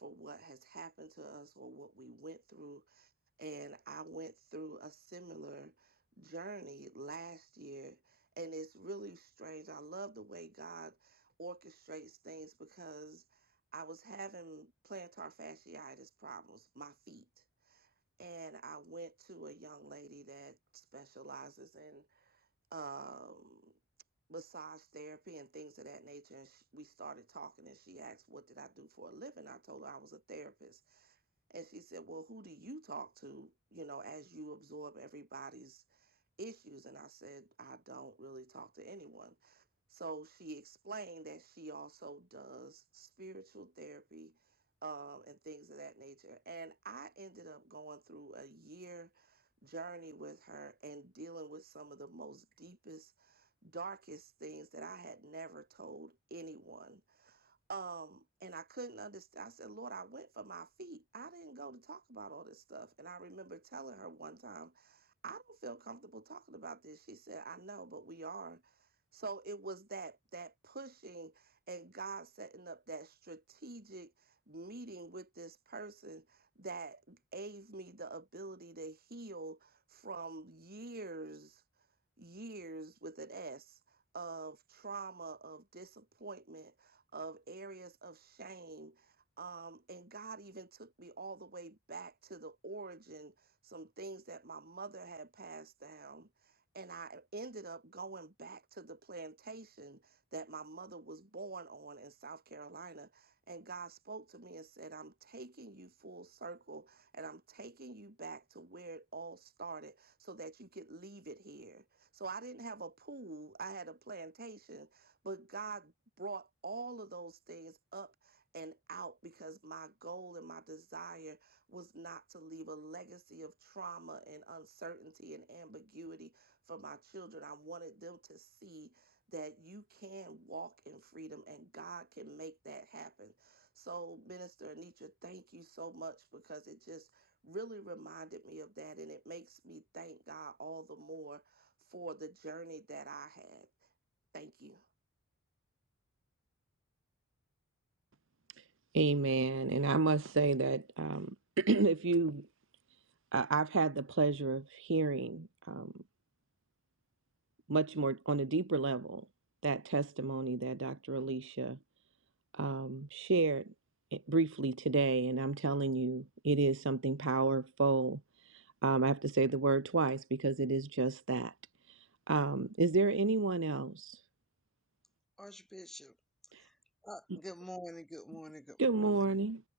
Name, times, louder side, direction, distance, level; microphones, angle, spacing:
voice 1, 0.0-3.1 3.4-17.9 18.2-23.7 24.3-31.2 31.5-81.9 82.2-143.9 144.3-144.9, right 3 dB, 45° right, 3.7 m, -47 dB
voice 2, 148.9-152.5 153.3-155.9 157.7-159.3 159.6-161.8 162.5-163.7 164.1-171.5 171.9-174.2 176.5-176.6 177.3-177.4 178.8-179.6, right 3 dB, 65° right, 1.1 m, -31 dB
voice 3, 175.4-176.1 176.6-176.7 177.0-179.2, equal, ahead, 3.2 m, -48 dB
head